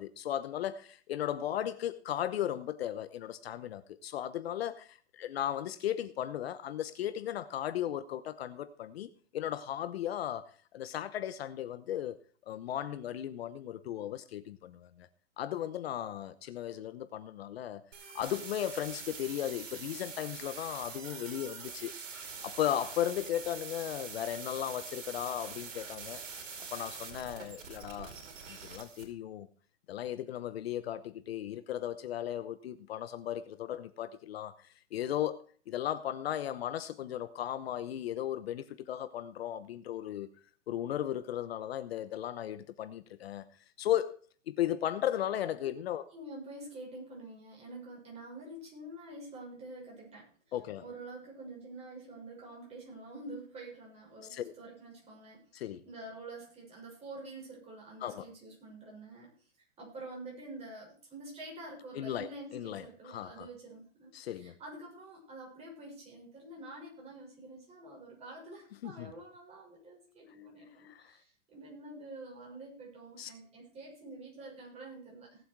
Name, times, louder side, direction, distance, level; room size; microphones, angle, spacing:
voice 1, 0.0-12.2 12.4-15.1 15.4-17.8 18.1-21.9 22.4-26.2 26.7-28.1 28.4-29.5 29.9-35.4 35.7-40.3 40.7-43.4 43.8-44.2 44.5-46.0 50.5-50.8 54.3-54.5 55.5-55.8 58.0-58.3 61.9-62.3 62.5-63.5 64.1-64.6 68.8-69.1 70.8-71.2 73.2-73.3, left 11 dB, 55° left, 0.9 m, -36 dB
sound 1, 17.9-29.0, right 5 dB, 75° right, 4.6 m, -45 dB
voice 2, 46.1-50.5 50.8-59.3 59.8-75.4, right 2 dB, 15° right, 6.3 m, -47 dB
17.5 x 8.0 x 4.7 m
hypercardioid pair, 155°, 37 cm